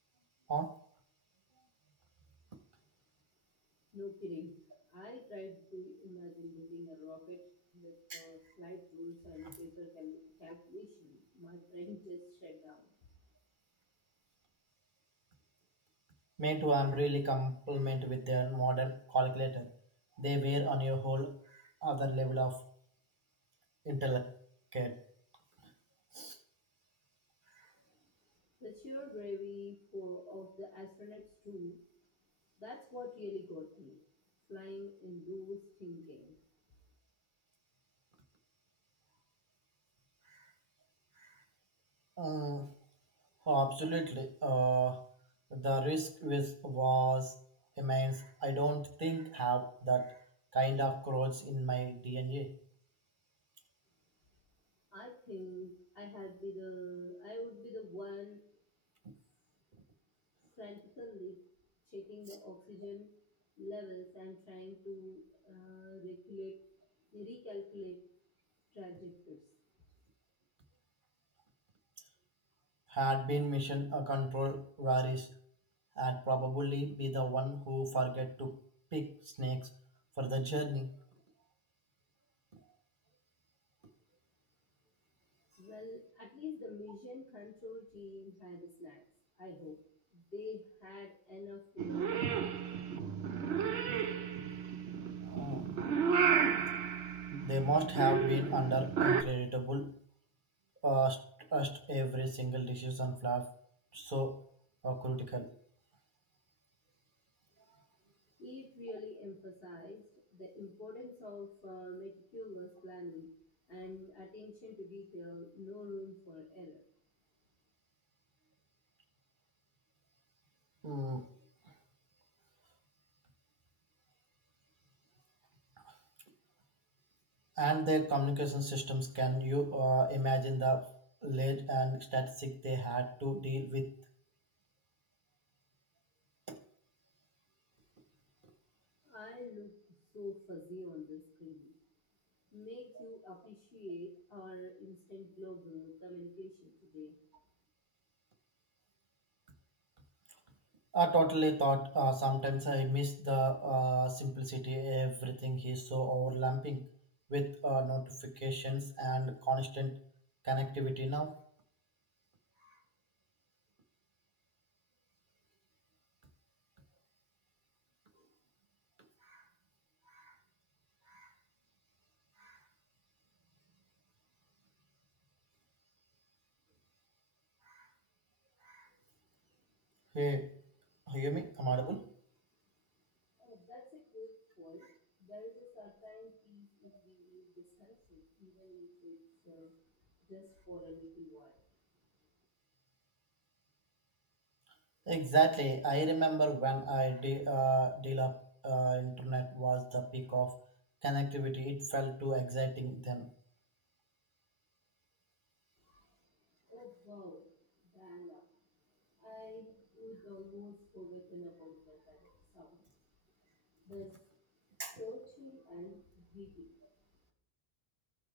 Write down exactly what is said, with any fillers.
Huh? No kidding. I tried to imagine building a rocket with uh, flight rules and future cal- calculation. My brain just shut down. Me too, I'm really compliment with their modern calculator. They were on a whole other level of intellect. The sheer bravery for, of the astronauts, too, that's what really got me. Flying in those thinking. Mm, absolutely. Uh, the risk was, was immense. I don't think have that kind of growth in my D N A. I think I had be the I would be the one frantically checking the oxygen levels and trying to uh, regulate, recalculate trajectories. Had been mission a control varies. I'd probably be the one who forget to pick snakes for the journey. Well, at least the mission control team had snacks. I hope they had enough to last a week. They must have been under incredible uh, trust every single decision flash so uh, critical. It really emphasized the importance of uh, meticulous planning and attention to detail, no room for error. Mm, and their communication systems, can you uh, imagine the lead and statistic they had to deal with? I look so fuzzy on the screen. Makes you appreciate our instant global communication today. I totally thought uh, sometimes I miss the uh, simplicity. Everything is so overlapping with uh, notifications and constant connectivity now. Hey, hear me? I'm audible. Uh, that's a good point. There is a certain peace in being disconnected, even if it's uh, just for a little while. Exactly. I remember when I de- uh, deal up uh, internet was the peak of connectivity. It felt too exciting then. Oh wow, dial-up. I would almost forgotten about that uh, sound. The scratching and beeping.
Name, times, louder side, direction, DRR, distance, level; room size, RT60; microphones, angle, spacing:
voice 1, 3.9-4.6 4.9-7.4 7.7-13.0 28.6-31.8 32.6-34.0 34.5-36.3 54.9-58.4 60.6-61.4 61.9-63.1 63.6-66.6 67.1-68.0 68.7-69.4 85.6-89.0 89.4-89.8 90.1-92.5 108.4-110.0 110.3-113.3 113.7-116.8 139.0-139.7 140.1-141.7 142.5-147.1 183.4-184.9 185.2-189.2 189.4-189.7 190.3-191.6 205.9-206.1 206.7-207.5 207.9-208.5 209.2-212.8 213.8-214.2 215.0-216.8, left 1 dB, 60° left, 0 dB, 2.7 m, -48 dB
voice 2, 16.4-19.7 20.2-22.6 23.8-24.3 24.7-25.0 26.1-26.4 40.3-40.5 42.2-42.7 43.5-45.0 45.5-47.3 47.8-50.1 50.5-52.5 72.9-75.3 76.0-78.5 78.9-79.1 79.4-79.7 80.2-80.9 95.2-95.6 97.4-99.9 100.8-101.2 101.5-103.5 103.9-104.4 104.8-105.5 120.8-121.3 125.9-126.0 127.6-130.9 131.2-133.9 136.5-136.6 150.9-156.8 157.3-159.9 160.4-161.3 169.3-169.4 170.1-170.3 171.1-171.3 172.4-172.6 177.7-177.9 178.6-178.8 180.1-180.5 181.1-182.0 195.1-198.4 198.6-200.5 201.0-203.3 214.8-214.9, right 2 dB, 50° right, 6 dB, 1.4 m, -33 dB
Purr / Meow, 91.8-99.2, right 7 dB, 80° right, 1.0 m, -33 dB
14.5 x 6.8 x 3.6 m, 0.63 s
omnidirectional pair, 1.1 m